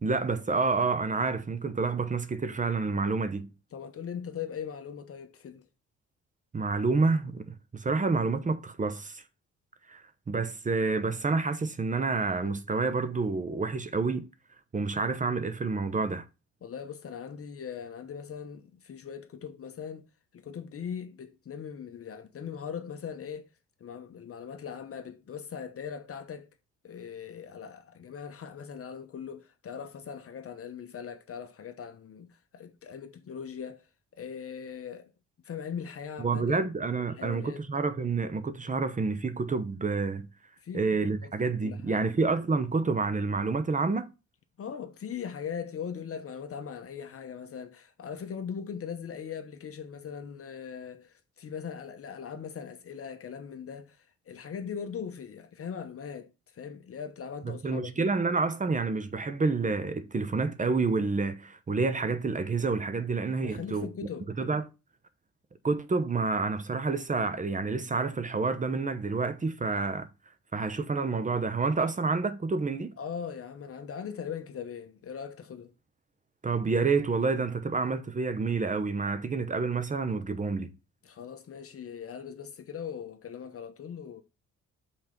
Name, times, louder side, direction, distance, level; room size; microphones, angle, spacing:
voice 1, 0.0-3.5 6.5-9.2 9.9-14.3 14.7-16.2 36.2-40.3 40.7-44.1 57.4-63.9 64.4-64.6 65.6-70.1 70.5-72.9 76.4-80.7, right 4 dB, 25° right, 0.9 m, -28 dB
voice 2, 3.7-5.6 16.6-20.1 20.3-23.5 23.8-26.5 26.8-33.9 34.1-35.1 35.4-36.6 37.1-37.6 40.6-41.3 41.6-42.1 44.6-58.1 63.4-64.3 73.0-75.7 81.0-84.2, left 7 dB, 50° left, 1.0 m, -40 dB
5.8 x 4.3 x 5.2 m
cardioid pair, 90°, 30 cm